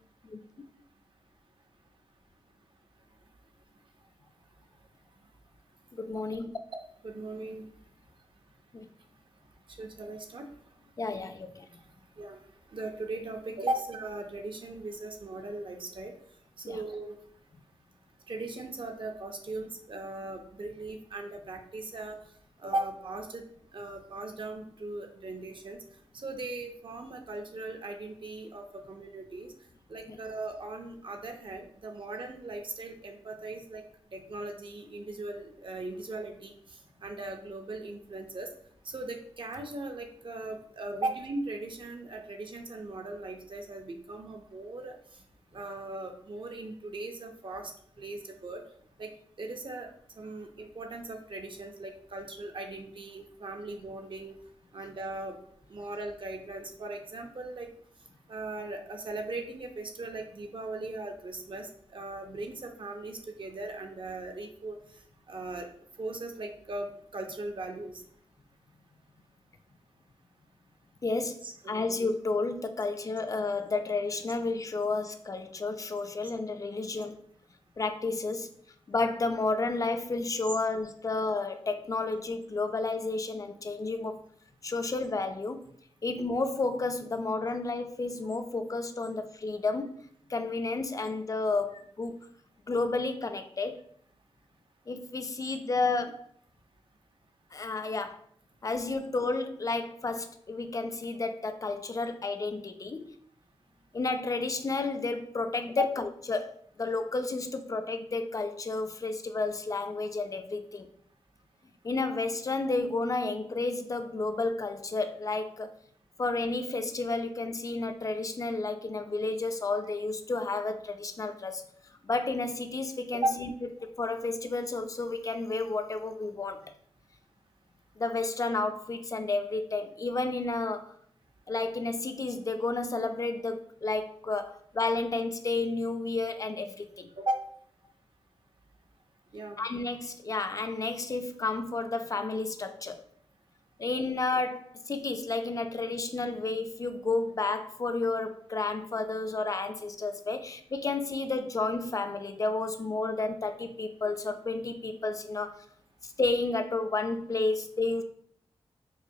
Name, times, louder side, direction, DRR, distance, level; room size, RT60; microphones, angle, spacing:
voice 1, 6.0-6.5 8.7-8.9 11.0-11.7 16.6-16.8 30.1-30.2 71.0-77.2 77.8-78.5 78.9-84.2 84.6-85.7 86.0-90.0 90.3-92.2 92.7-93.8 94.9-96.2 97.5-98.2 98.6-103.1 103.9-106.5 106.8-110.9 111.8-115.7 116.2-121.6 122.0-123.5 123.8-126.6 128.0-130.9 131.5-137.1 139.6-143.0 143.8-155.5 156.0-158.0, left 3 dB, 35° left, 8 dB, 0.4 m, -31 dB
voice 2, 7.0-7.6 9.8-10.5 12.2-12.4 12.7-16.1 16.6-17.2 18.3-22.1 22.6-23.4 23.7-25.8 26.1-29.5 29.9-33.8 34.1-38.5 38.8-45.0 45.5-47.7 48.0-48.6 49.0-49.1 49.4-49.9 50.1-54.3 54.7-55.3 55.7-57.7 58.3-64.8 65.3-65.7 66.0-68.0 71.4-71.8 123.2-123.3 137.2-137.4 139.3-139.6, right 2 dB, 50° right, 4 dB, 0.6 m, -38 dB
4.8 x 2.2 x 2.7 m, 0.63 s
cardioid pair, 70°, 10 cm